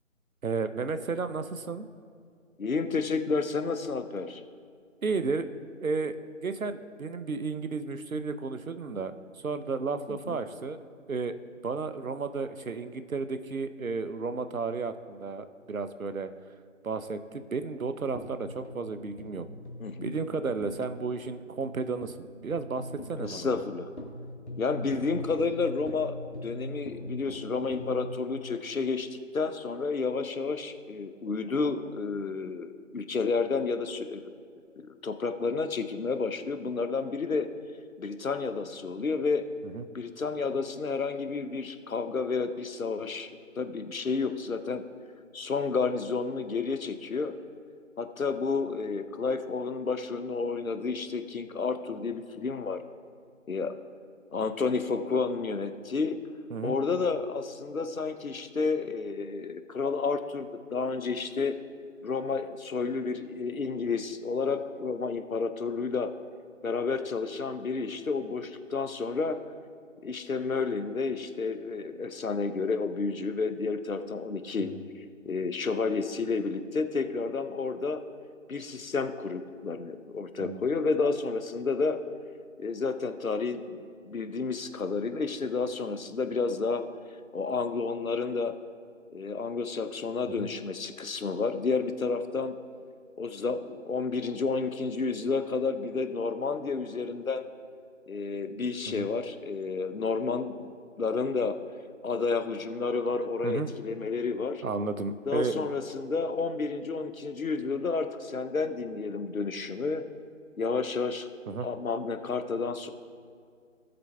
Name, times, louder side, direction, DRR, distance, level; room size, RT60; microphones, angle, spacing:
voice 1, 0.4-1.9 5.0-5.5 5.8-6.2 6.4-10.8 11.1-11.4 11.6-16.3 16.8-19.5 20.0-23.6 39.6-39.8 56.5-56.8 74.6-74.9 80.4-80.6 90.4-90.5 98.9-99.1 103.4-103.7 104.6-105.7 111.5-111.7, right 4 dB, 85° right, 11 dB, 0.7 m, -33 dB
voice 2, 2.6-4.4 10.1-10.4 19.8-20.1 23.2-23.9 24.6-26.1 26.4-34.2 35.0-37.5 38.0-39.4 39.9-44.8 45.3-47.3 48.0-52.8 53.5-53.7 54.3-56.2 56.6-61.5 62.0-66.1 66.6-69.4 70.0-74.7 75.3-78.0 78.5-82.0 82.6-86.8 87.3-88.6 89.1-92.5 93.2-97.4 98.1-100.5 101.0-101.6 102.0-104.6 105.3-110.0 110.6-111.3 111.6-112.9, left 4 dB, 80° left, 10 dB, 0.8 m, -30 dB
sound 1, 18.2-28.1, left 1 dB, 55° left, 1.5 m, -42 dB
17.0 x 7.7 x 2.3 m, 2.2 s
figure-of-eight pair, 155°, 40 cm